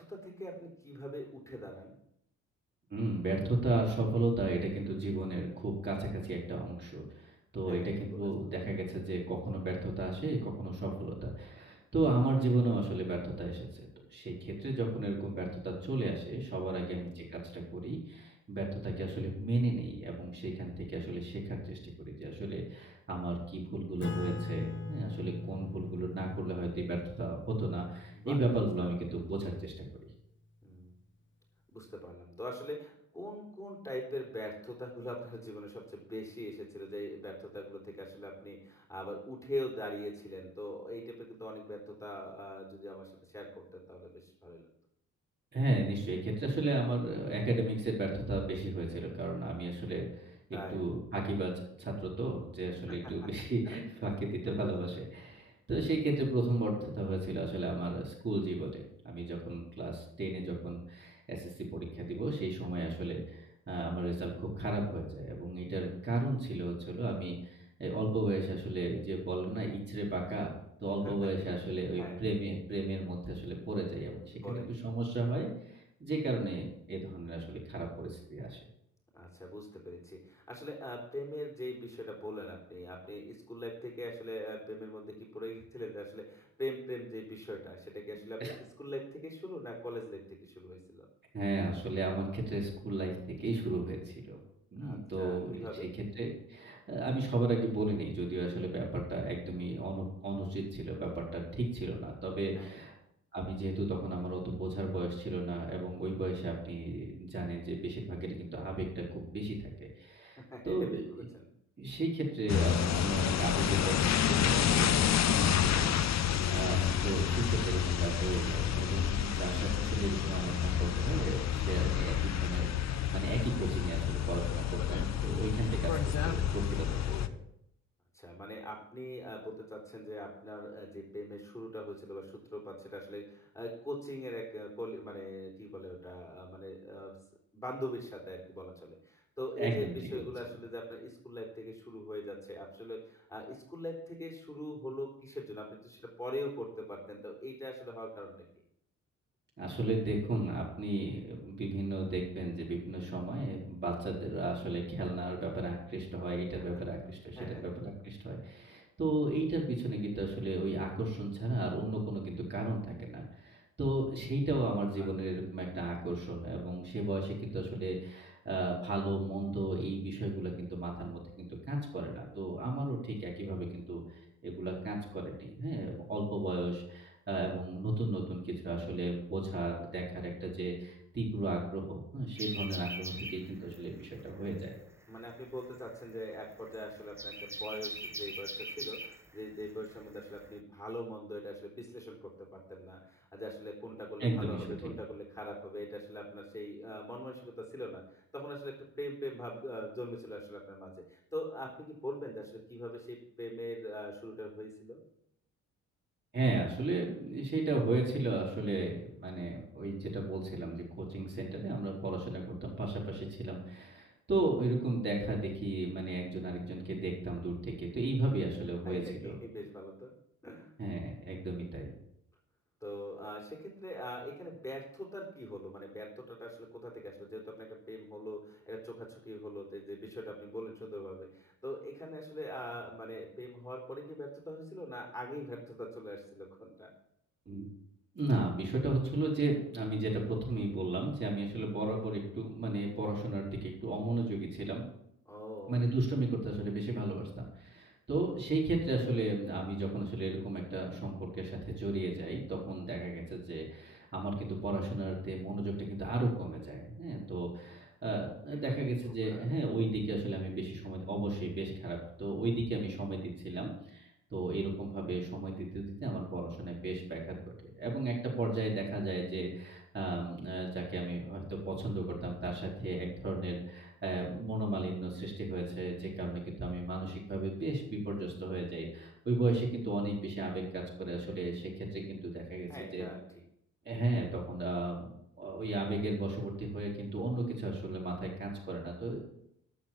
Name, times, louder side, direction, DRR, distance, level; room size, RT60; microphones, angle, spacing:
voice 1, 0.0-1.9 7.6-8.3 16.7-17.1 28.1-28.4 30.6-31.0 31.7-44.7 50.5-50.9 52.9-53.3 53.6-53.8 54.6-55.0 71.0-71.1 71.6-71.7 72.0-72.2 74.3-74.9 79.1-91.1 94.8-95.9 102.5-102.8 110.4-111.5 128.1-137.2 137.5-148.3 157.4-157.7 165.0-165.1 185.1-205.0 218.8-220.1 220.4-220.7 222.8-236.9 245.3-245.9 258.6-258.8 259.3-259.4 282.7-283.2, equal, 10° left, 0 dB, 3.9 m, -43 dB
voice 2, 2.9-13.8 14.1-29.8 45.5-50.3 50.7-51.5 51.8-70.5 70.8-78.6 88.1-88.5 91.3-94.4 94.7-95.7 96.2-102.9 103.3-111.3 111.8-127.4 139.6-140.2 149.6-174.0 174.4-184.7 194.2-194.7 206.3-219.4 220.8-221.9 237.5-237.7 238.1-244.8 245.7-247.3 247.5-267.4 267.6-283.1 283.8-289.2, right 2 dB, 35° right, -2 dB, 4.2 m, -35 dB
Acoustic guitar / Strum, 24.0-29.0, left 3 dB, 40° left, 1.7 m, -41 dB
sound 1, 112.5-127.3, left 9 dB, 60° left, 0.9 m, -29 dB
sound 2, 182.4-190.6, right 2 dB, 10° right, 1.0 m, -42 dB
13.5 x 6.1 x 7.3 m, 0.73 s
cardioid pair, 90°, 30 cm